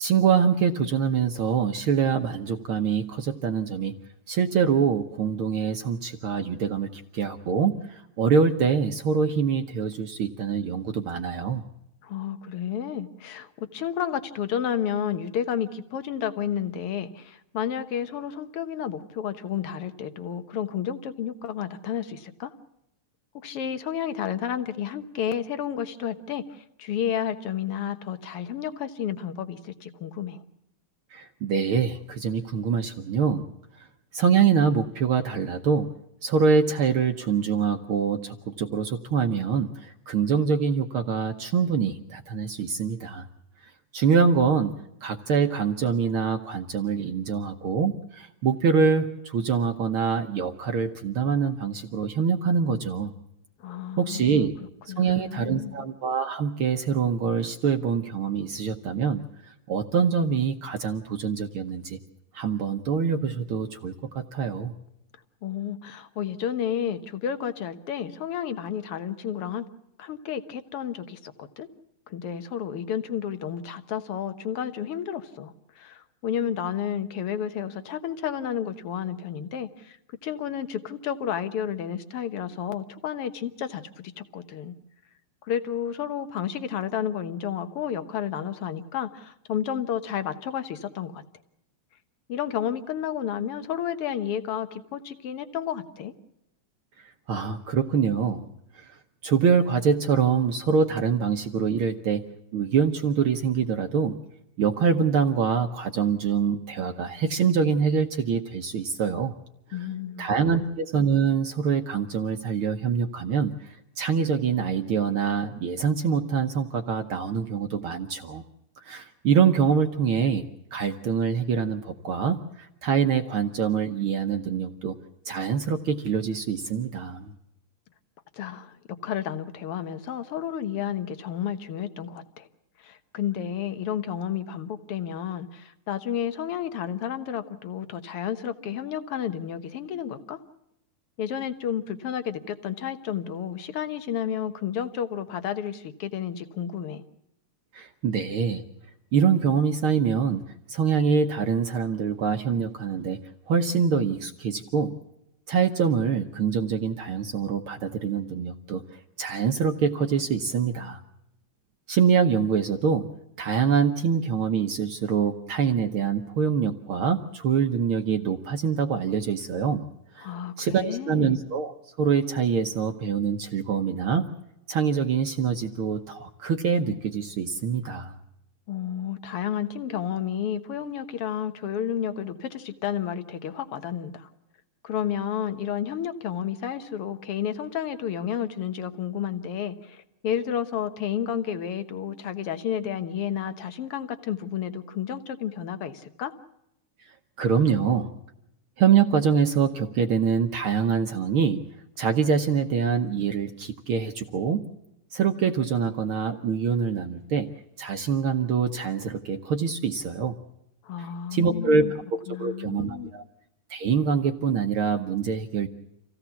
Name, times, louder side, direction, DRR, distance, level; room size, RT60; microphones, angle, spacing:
voice 1, 0.0-3.9 4.3-11.6 31.1-33.9 34.1-35.9 36.2-43.3 43.6-44.7 45.0-53.1 54.0-54.5 54.8-62.0 62.3-64.7 97.3-98.5 98.7-99.0 99.2-102.2 102.5-104.2 104.6-109.3 110.2-118.4 118.8-120.5 120.7-124.9 125.2-127.3 147.7-148.6 149.1-150.4 150.7-153.2 153.5-155.0 155.5-161.0 161.9-163.1 163.4-169.8 170.2-170.3 170.6-171.7 172.0-174.3 174.7-178.2 197.4-198.1 198.8-201.6 202.0-204.6 205.1-207.5 207.8-210.4 211.0-211.8 212.4-213.2 213.7-215.7, right 6 dB, 65° right, 5 dB, 1.3 m, -25 dB
voice 2, 12.0-22.5 23.4-30.4 53.6-54.5 54.9-55.8 65.4-69.6 70.0-71.7 72.1-80.0 80.2-84.7 85.4-91.2 92.3-96.1 109.7-110.7 128.4-128.8 129.0-132.5 132.8-140.4 141.2-147.0 170.2-171.4 178.7-184.3 184.8-196.3 210.8-211.9 212.3-213.1, left 9 dB, 60° left, 10 dB, 1.8 m, -31 dB
27.0 x 16.5 x 7.0 m, 0.85 s
omnidirectional pair, 3.5 m